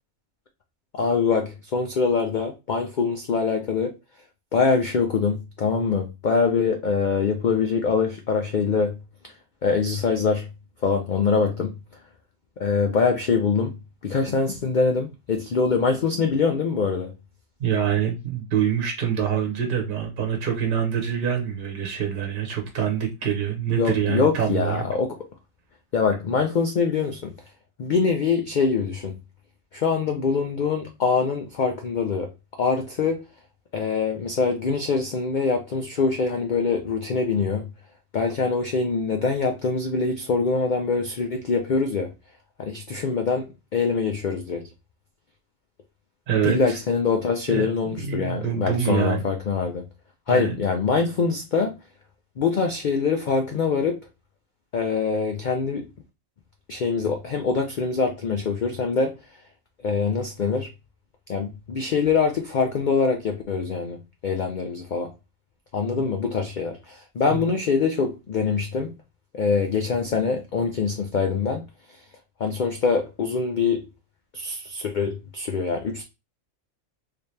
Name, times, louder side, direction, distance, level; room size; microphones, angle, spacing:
voice 1, 0.9-3.9 4.5-8.9 9.6-10.5 10.8-11.7 12.6-13.8 14.0-17.1 23.7-25.2 25.9-27.3 27.8-29.1 29.7-32.3 32.6-33.2 33.7-37.6 38.1-42.1 42.6-44.6 46.4-49.8 50.3-51.7 52.4-54.0 54.7-55.8 56.7-59.1 59.8-60.7 61.3-65.1 65.7-68.9 69.3-71.6 72.4-73.8 74.3-76.0, left 5 dB, 75° left, 0.4 m, -24 dB
voice 2, 17.6-24.8 46.3-46.8 47.5-47.7 48.0-49.2 50.3-50.6 66.0-66.1 67.3-67.4, right 8 dB, 45° right, 1.0 m, -25 dB
3.4 x 2.8 x 3.2 m
omnidirectional pair, 1.4 m